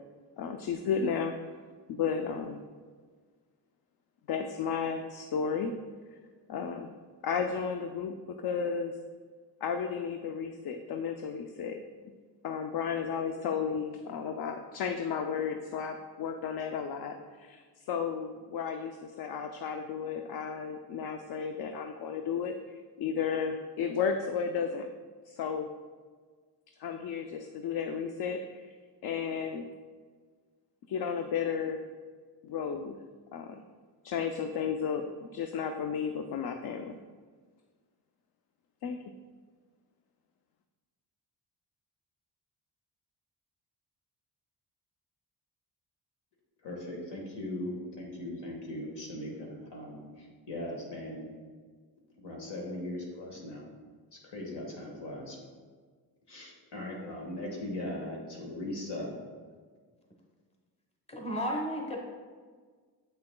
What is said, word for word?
Um, she's good now, but um, that's my story. Um, I joined the group because I really need the reset, the mental reset. Um, Brian has always told me um, about changing my words, so I've worked on that a lot. So where I used to say I'll try to do it, I now say that I'm going to do it. Either it works or it doesn't. So I'm here just to do that reset and get on a better road, um, change some things up, just not for me, but for my family. Thank you. Perfect. Thank you. Thank you. Thank you, Shamika. Um, yeah, it's been around seven years plus now. It's crazy how time flies. All right. Um, next we got Teresa. Good morning. Good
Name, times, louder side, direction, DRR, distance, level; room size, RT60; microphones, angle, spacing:
voice 1, 0.4-1.3 1.9-2.6 4.3-5.7 6.5-6.9 7.2-9.0 9.6-11.8 12.4-17.6 17.9-24.9 25.3-25.7 26.8-28.7 29.0-29.7 30.9-31.8 32.4-32.9 33.3-33.6 34.0-37.0 38.8-39.0, left 6 dB, 65° left, 5 dB, 0.5 m, -33 dB
voice 2, 46.6-51.3 52.2-53.6 54.2-55.4 56.3-59.2, left 1 dB, 85° left, -1 dB, 1.5 m, -39 dB
voice 3, 61.1-62.0, equal, 15° left, 1 dB, 1.0 m, -33 dB
7.7 x 5.7 x 2.2 m, 1.6 s
cardioid pair, 95°, 41 cm